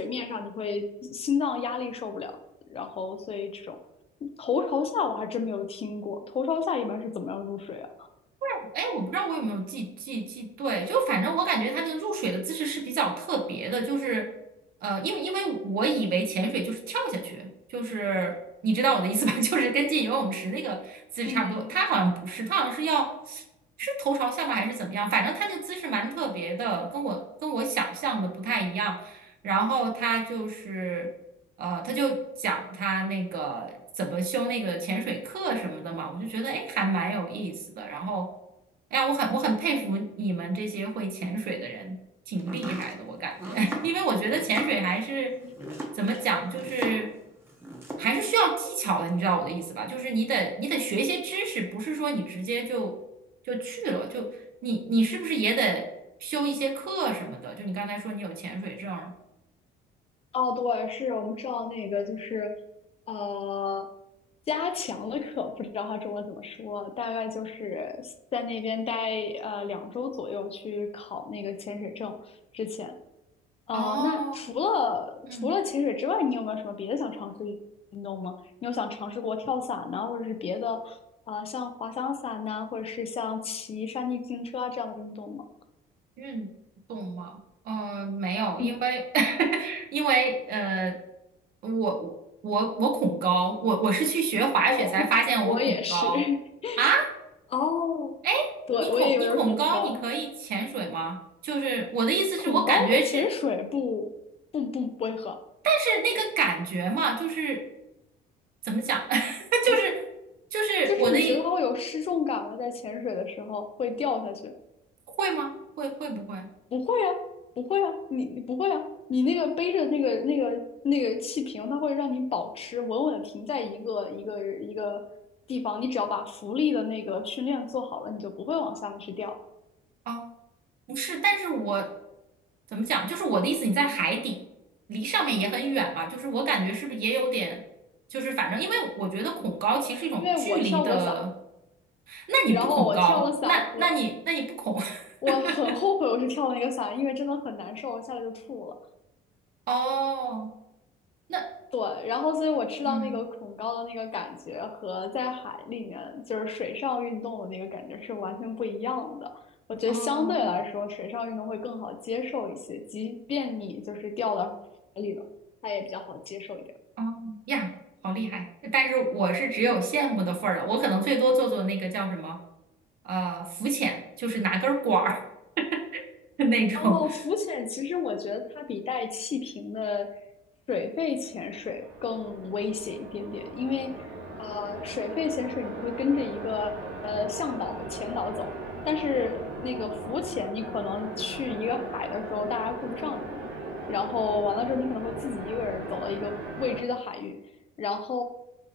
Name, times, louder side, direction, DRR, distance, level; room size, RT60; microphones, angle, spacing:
voice 1, 0.0-2.4 2.7-3.8 4.2-8.1 21.2-21.7 45.4-45.7 60.3-62.5 63.1-63.9 64.5-72.9 73.7-77.6 77.9-78.3 78.6-81.0 81.3-85.5 88.6-88.8 94.7-94.9 95.4-96.8 97.5-98.1 98.7-100.0 102.5-104.1 104.5-105.4 109.7-109.8 110.9-114.5 116.7-117.2 117.6-118.8 119.1-125.0 125.5-129.4 140.2-141.2 142.5-143.9 145.2-148.7 151.7-159.3 159.7-164.5 165.0-165.2 165.6-166.6 169.6-169.7 176.7-180.1 180.7-184.1 184.4-186.7 187.0-188.5 188.8-193.4 193.9-197.4 197.8-198.2, left 5 dB, 35° left, 8 dB, 0.4 m, -30 dB
voice 2, 8.4-14.3 14.8-18.3 18.6-23.4 23.8-31.1 31.6-38.3 38.9-42.0 42.3-45.3 45.9-47.1 48.0-52.9 53.4-54.3 54.6-55.8 56.2-59.1 73.7-74.4 75.3-75.5 86.2-86.5 86.9-87.4 87.7-91.0 91.6-92.1 92.4-96.2 96.8-97.1 98.2-98.5 98.8-101.2 101.4-103.2 105.6-107.6 108.6-110.0 110.5-111.3 115.2-115.5 115.8-116.5 130.1-130.2 130.9-131.9 132.7-134.4 134.9-137.6 138.1-141.3 142.1-145.1 145.4-145.7 149.7-150.5 151.3-151.5 152.8-153.2 159.9-160.5 167.0-167.7 168.0-172.4 173.0-175.2 175.7-176.0 176.4-177.0, right 4 dB, 60° right, 4 dB, 0.7 m, -27 dB
Domestic sounds home sounds, 42.4-47.2 47.5-48.1, right 1 dB, 15° right, 0.8 m, -37 dB
sound 1, 181.2-196.8, right 2 dB, 80° right, 1.1 m, -38 dB
5.5 x 2.8 x 2.8 m, 0.89 s
cardioid pair, 110°, 17 cm